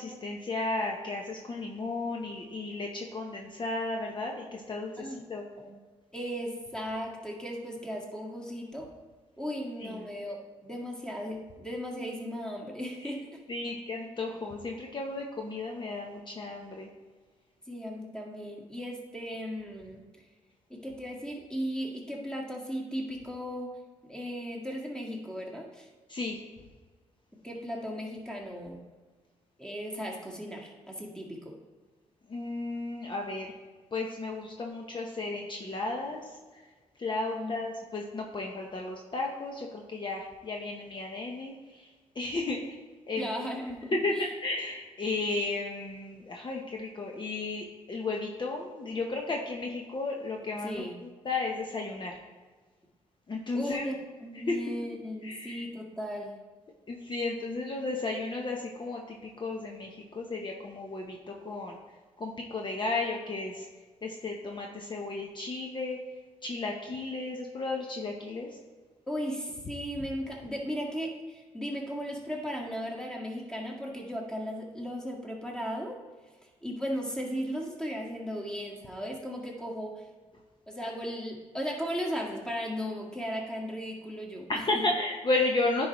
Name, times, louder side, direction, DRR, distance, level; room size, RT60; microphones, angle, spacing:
voice 1, 0.0-5.4 9.8-10.1 13.0-13.1 13.5-16.9 26.1-26.4 32.3-33.5 33.9-36.4 37.0-41.9 42.1-42.7 43.1-43.3 43.9-52.2 53.3-53.9 54.3-54.6 55.2-55.6 56.9-61.8 62.2-63.7 64.0-66.0 66.4-68.5 84.5-85.9, left 2 dB, 40° left, 0 dB, 0.9 m, -33 dB
voice 2, 6.1-8.9 9.4-13.4 17.7-20.0 20.7-23.8 24.0-25.9 27.4-28.8 29.6-31.6 37.3-37.5 43.2-44.2 50.6-51.0 53.5-56.4 69.1-76.0 76.6-80.1 80.7-84.6, equal, 5° left, -1 dB, 1.8 m, -36 dB
10.0 x 4.8 x 3.1 m, 1.4 s
supercardioid pair, 65°, 13 cm